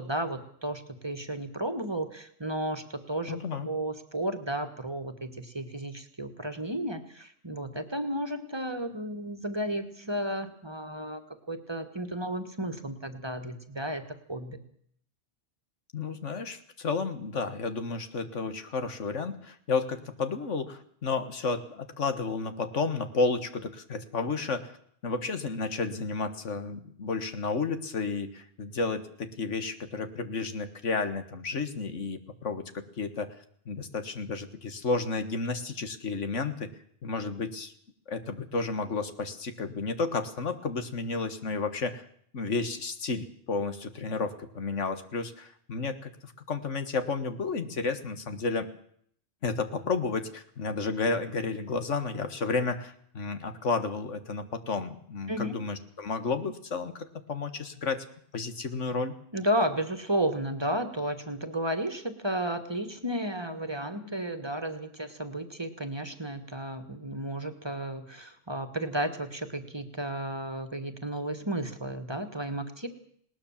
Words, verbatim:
да, вот то, что ты еще не пробовал, но что тоже Это да. про спорт, да, про вот эти все физические упражнения. Вот это может, э, м, загореться, а, какой-то каким-то новым смыслом тогда для тебя это хобби. Ну, знаешь, в целом, да, я думаю, что это очень хороший вариант. Я вот как-то подумывал, но все откладывал на потом, на полочку, так сказать, повыше. Ну, вообще за начать заниматься больше на улице и делать такие вещи, которые приближены к реальной там жизни, и попробовать какие-то достаточно даже такие сложные гимнастические элементы. И, может быть, это бы тоже могло спасти, как бы не только обстановка бы сменилась, но и вообще весь стиль полностью тренировки поменялась. Плюс мне как-то в каком-то моменте, я помню, было интересно, на самом деле, это попробовать. У меня даже го горели глаза, но я все время, м, откладывал это на потом. М, как думаешь, это могло бы в целом как-то помочь и сыграть позитивную роль? Да, безусловно, да, то, о чем ты говоришь, это отличные варианты, да, развития событий. Конечно, это может э, а, придать вообще какие-то какие-то новые смыслы, да, твоим активностям.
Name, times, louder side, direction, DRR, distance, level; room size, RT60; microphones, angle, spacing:
voice 1, 0.0-11.2 11.5-14.6 55.3-55.6 59.3-72.9, right 1 dB, 20° right, 7 dB, 1.7 m, -33 dB
voice 2, 3.3-3.7 15.9-24.8 25.0-33.3 33.7-36.7 37.0-37.7 38.1-42.0 42.3-48.7 49.4-58.0 58.3-59.2, left 4 dB, 85° left, 10 dB, 1.9 m, -32 dB
20.0 x 19.0 x 7.3 m, 0.64 s
omnidirectional pair, 1.2 m